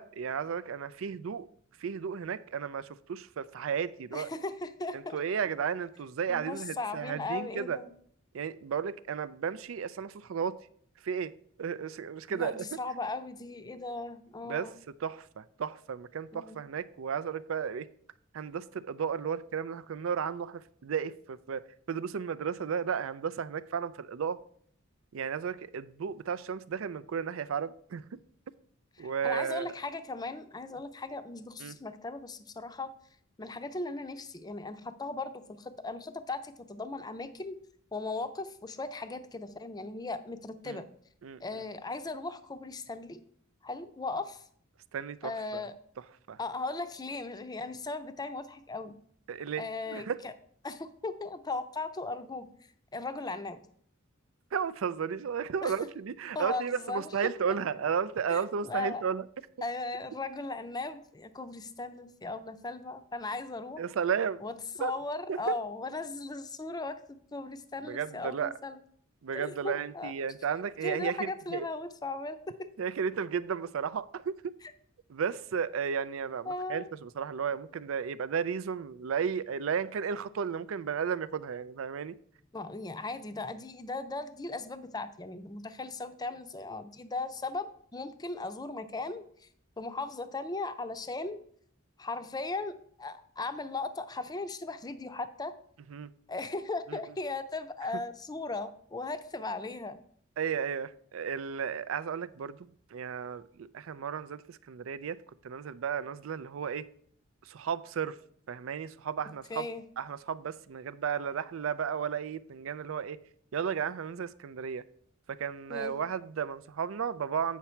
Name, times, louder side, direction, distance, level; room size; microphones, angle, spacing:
voice 1, 0.0-1.5 1.8-4.3 4.9-7.8 8.3-10.6 11.0-11.3 11.6-12.6 14.5-14.7 15.0-17.9 18.3-24.4 25.1-28.2 29.0-29.7 31.6-31.8 40.6-40.8 41.2-41.4 44.9-45.6 46.3-46.4 49.3-49.6 49.9-50.2 54.5-59.2 63.8-64.4 64.8-64.9 65.3-65.5 67.8-68.5 69.2-71.7 72.8-74.5 75.1-82.2 95.9-96.1 96.9-97.0 100.4-105.2 105.4-106.9 107.4-108.2 108.5-109.7 110.0-113.2 113.5-114.8 115.3-117.6, right 7 dB, 80° right, 0.4 m, -34 dB
voice 2, 4.1-5.2 6.3-7.9 12.3-14.8 16.3-16.6 29.0-32.9 33.4-37.6 37.9-40.9 41.4-43.2 43.6-44.4 45.2-45.7 46.4-49.0 49.6-50.3 50.6-52.5 52.9-53.6 55.6-55.7 56.3-57.1 58.3-59.0 59.6-63.8 64.4-68.8 69.3-70.1 70.8-72.4 76.5-76.9 82.5-89.2 89.8-91.4 92.0-95.5 96.3-100.0 109.5-109.8 115.7-115.9, left 3 dB, 20° left, 0.5 m, -37 dB
8.2 x 5.9 x 4.4 m
head